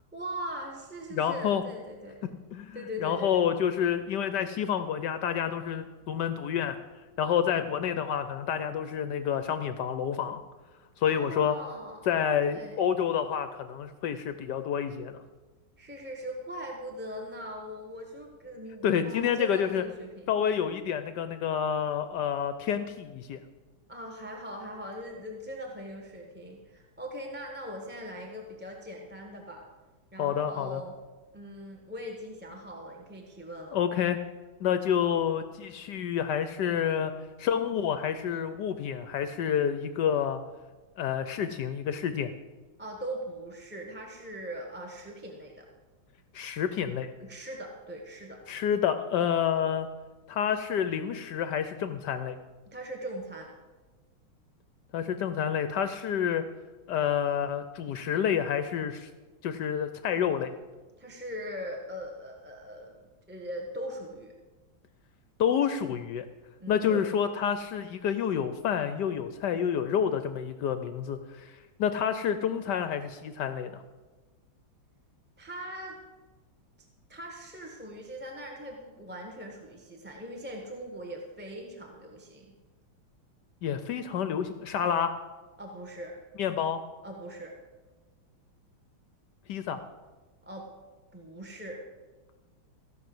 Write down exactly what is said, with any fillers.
哇，是是然是，对对后对，对对对然后对对，就是因为在西方国家，大家都是独门独院，然后在国内的话，可能大家都是那个商品房、楼房，所以我说哦，在欧对。洲的话，可能会是比较多一些的。是是是，怪不得呢，我我就跟对，今天这个就看这个这个水是稍平微有一点那个那个呃偏僻一些。啊，还好还好，这这真的很有水平。OK，那那我现在来一个比较简单的吧，然好的，好的后嗯，我已经想好了，你可以提问了。，OK，那就继续，还是生物，还是物品，还是一个呃事情，一个事件，啊，都不是，它是呃食品类的，食品类，吃的，对，吃的，吃的，呃，它是零食还是正餐类？它是正餐，它是正餐类，它是呃主食类还是就是菜肉类？它是呃呃呃呃都属于，都属于。那嗯，就是说，对。它是一个又有饭又有菜又有肉的这么一个名字。那它是中餐还是西餐类的？它它是属于西餐，但是它也不完全属于西餐，因为现在中国也非常流行。也非常流行。沙拉、哦，不是，面包、哦，不是，披萨，哦，不是，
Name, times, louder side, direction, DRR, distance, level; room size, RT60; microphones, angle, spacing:
voice 1, 0.0-2.3 2.7-3.4 11.0-12.1 12.4-12.8 15.8-20.3 23.9-29.6 30.1-30.9 31.3-33.8 42.8-45.7 47.2-48.4 52.7-53.5 61.0-63.0 63.3-64.3 66.6-67.0 75.4-76.0 77.1-82.5 85.6-86.2 87.0-87.5 90.4-90.7 91.1-91.8, equal, 5° right, 0 dB, 0.9 m, -40 dB
voice 2, 1.1-1.6 2.5-6.8 7.2-10.4 11.0-11.6 12.1-15.2 18.8-19.8 20.3-23.4 30.2-30.8 33.7-34.2 34.6-37.1 37.4-40.4 41.0-42.3 46.3-47.1 48.5-49.9 50.3-52.4 54.9-56.4 56.9-59.1 59.4-60.5 65.4-66.2 66.7-71.5 71.8-73.8 83.6-85.1 86.4-86.8 89.5-89.8, left 8 dB, 70° left, 10 dB, 1.0 m, -28 dB
15.0 x 5.8 x 7.7 m, 1.3 s
omnidirectional pair, 2.3 m